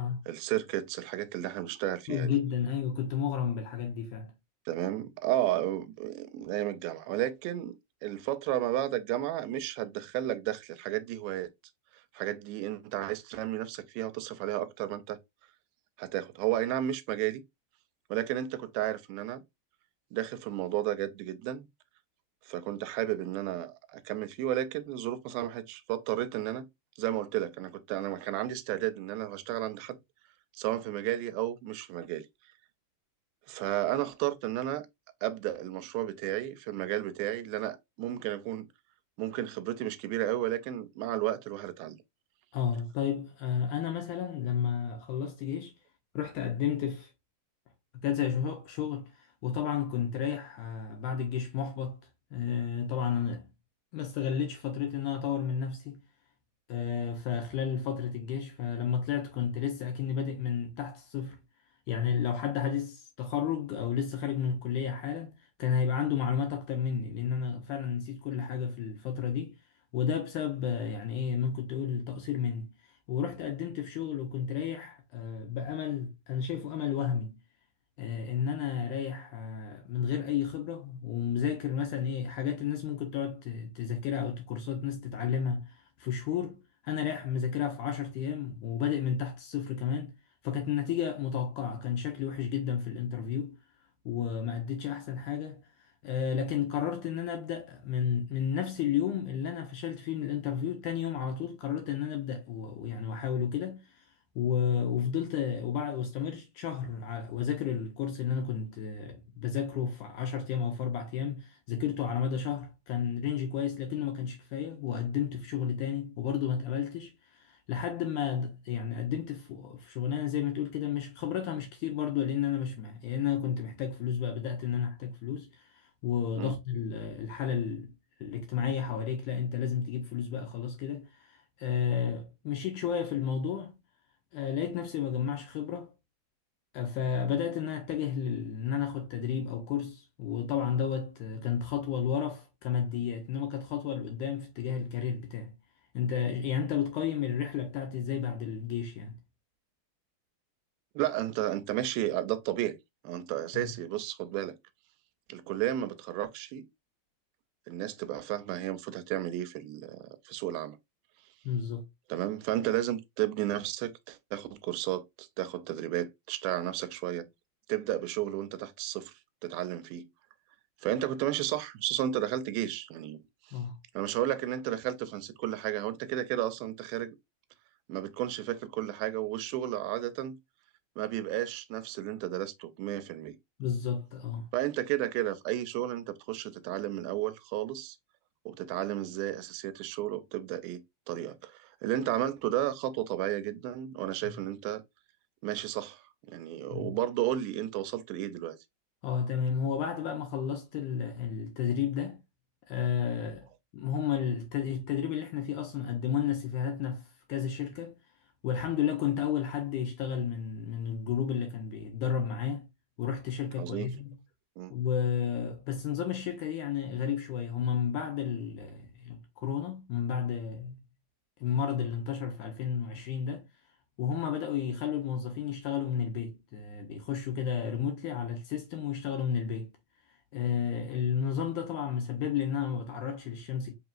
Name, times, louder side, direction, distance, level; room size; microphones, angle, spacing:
voice 1, 0.3-2.4 4.7-7.7 8.0-11.5 12.1-15.2 16.0-17.4 18.1-19.4 20.1-21.7 22.5-26.7 27.0-30.0 30.5-32.2 33.5-34.8 35.2-38.7 39.2-42.0 126.4-126.5 151.0-152.8 153.0-154.6 155.3-156.7 157.7-160.8 162.1-167.3 167.7-169.1 169.4-170.1 170.8-173.2 173.5-173.6 174.0-177.2 177.9-180.4 181.0-183.4 184.5-188.0 188.5-194.8 195.4-198.6 213.6-213.9 214.6-214.7, right 13 dB, 90° right, 2.4 m, -33 dB
voice 2, 2.1-4.3 42.5-45.7 46.2-47.1 47.9-52.0 52.3-53.5 53.9-56.0 56.7-61.4 61.9-65.3 65.6-69.6 69.9-72.7 73.1-77.4 78.0-86.6 86.8-90.1 90.4-93.6 94.1-104.1 104.4-133.7 134.3-135.9 136.7-145.5 145.9-149.2 153.6-153.7 161.5-161.8 173.5-173.8 183.6-184.5 194.2-194.3 196.7-196.9 199.0-202.2 202.7-203.5 203.7-207.9 208.4-212.7 213.0-214.1 214.7-220.8 221.4-223.5 224.0-229.7 230.3-233.7, left 8 dB, 80° left, 1.9 m, -32 dB
5.7 x 2.9 x 2.4 m
omnidirectional pair, 4.1 m